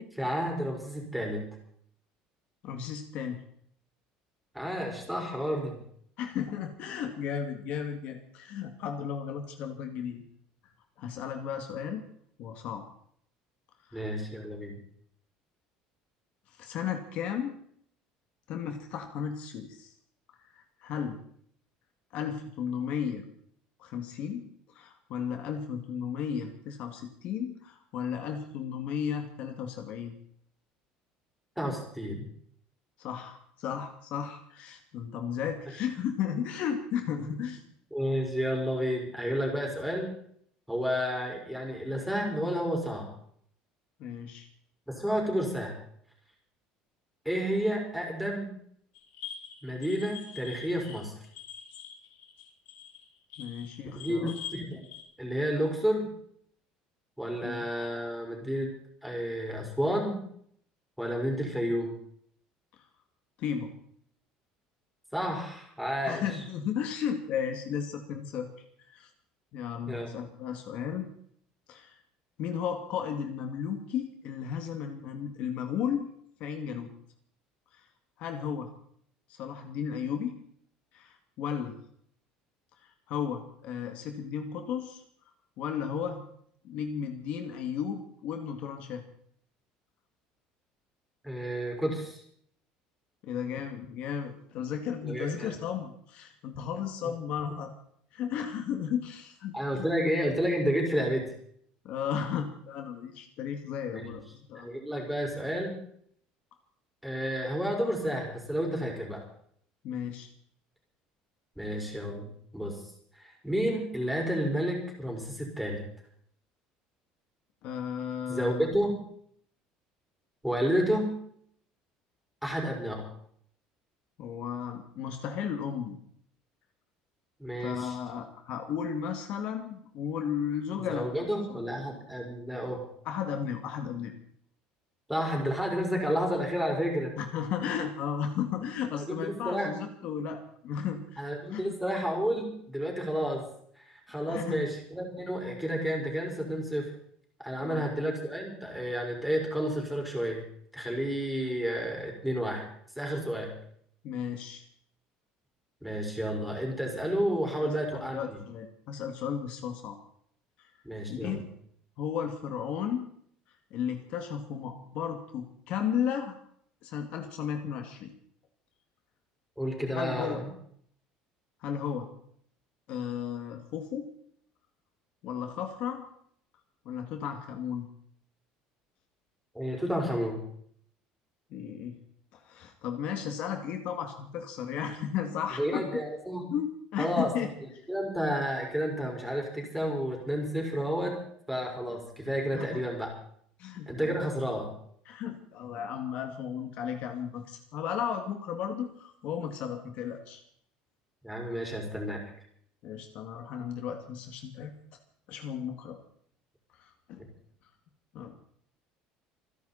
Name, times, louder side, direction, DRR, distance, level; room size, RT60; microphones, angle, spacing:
voice 1, 0.0-1.5 4.5-5.8 13.9-14.8 31.6-32.3 37.9-40.1 40.7-43.1 44.9-45.7 47.3-48.5 49.6-51.1 54.0-54.9 55.2-56.1 57.2-58.7 59.0-60.2 61.0-61.9 65.1-66.2 69.9-70.1 91.2-92.2 95.0-95.6 97.5-97.6 99.5-101.3 103.9-104.1 104.6-105.8 107.0-109.2 111.6-112.8 113.2-115.8 118.3-119.0 120.4-121.1 122.4-123.1 127.4-127.9 130.8-132.9 135.1-137.1 139.1-139.7 141.2-143.5 144.1-146.9 147.4-150.4 150.7-152.7 153.0-153.5 155.8-158.4 160.8-161.4 169.6-170.5 179.5-180.4 185.6-186.5 187.0-187.3 187.9-191.2 191.5-193.1 193.9-194.7 201.2-202.2, equal, ahead, 0 dB, 5.3 m, -31 dB
voice 2, 2.6-3.4 6.2-10.2 11.0-12.0 12.4-12.8 13.9-14.0 16.6-17.6 18.5-19.9 20.5-21.2 22.1-23.3 23.8-30.1 33.0-37.6 44.0-44.5 53.4-54.4 57.4-57.6 63.4-63.8 66.1-68.5 68.9-69.1 69.5-71.1 71.7-72.0 72.4-76.1 76.4-76.9 78.2-78.7 79.3-80.4 80.9-81.7 83.1-85.0 85.6-86.2 86.6-89.0 93.2-97.7 98.1-99.9 101.8-104.7 109.8-110.3 117.6-118.7 124.2-126.0 127.6-131.6 133.1-134.1 137.2-141.8 144.3-144.6 147.6-147.9 154.0-154.6 157.6-160.0 160.6-160.7 161.1-161.4 162.0-163.1 163.7-166.4 166.8-168.1 169.9-170.4 171.6-172.1 172.9-174.1 175.2-176.1 176.8-177.9 181.5-182.0 182.3-185.9 186.5-187.5 192.5-192.8 193.6-194.2 195.0-200.4 202.8-204.8 205.3-206.0 206.8-207.2 208.1-208.3, left 8 dB, 55° left, 5 dB, 2.5 m, -34 dB
sound 1, 48.9-55.0, left 9 dB, 70° left, 5.9 m, -45 dB
28.0 x 11.0 x 4.4 m, 0.64 s
cardioid pair, 150°, 3 cm